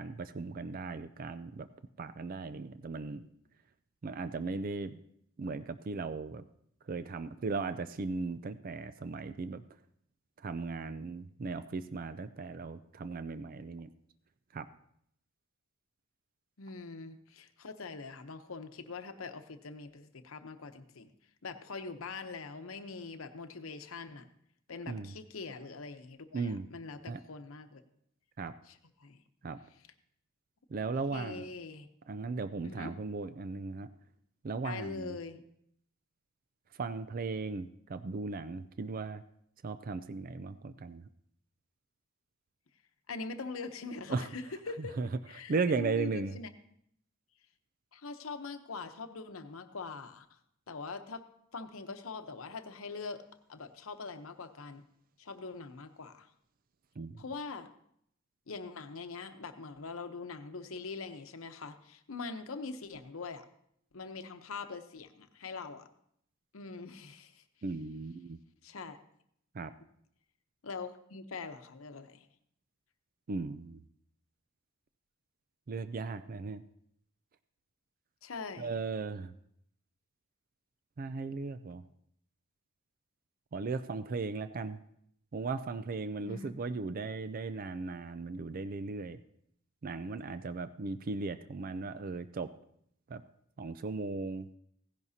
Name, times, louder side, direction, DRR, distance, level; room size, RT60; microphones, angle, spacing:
voice 1, 0.0-1.7 2.0-3.3 4.0-5.0 5.4-6.4 6.9-9.6 10.4-13.9 14.5-14.7 24.9-25.1 26.3-26.7 27.1-27.2 28.4-28.5 29.4-29.6 30.7-31.5 32.1-33.9 34.4-35.2 36.8-39.2 39.6-41.0 44.1-44.3 45.0-45.1 45.5-46.4 57.0-57.2 67.6-68.4 69.5-69.7 73.3-73.8 75.7-76.6 78.6-79.3 81.0-81.8 83.5-84.8 85.3-89.2 89.8-92.5 93.1-93.2 93.6-94.5, right 4 dB, 45° right, 12 dB, 0.4 m, -37 dB
voice 2, 16.6-21.1 21.4-24.3 24.7-27.8 28.7-29.2 31.1-31.9 32.6-32.9 34.6-35.4 43.1-45.0 45.3-46.5 47.9-50.3 50.7-51.2 51.5-53.2 53.5-54.8 55.2-56.3 57.2-57.7 58.5-63.4 63.9-65.9 66.5-67.4 68.6-69.0 70.6-72.3 78.2-78.8 86.2-86.5, left 4 dB, 85° left, 8 dB, 0.9 m, -43 dB
16.5 x 10.5 x 2.8 m, 0.70 s
head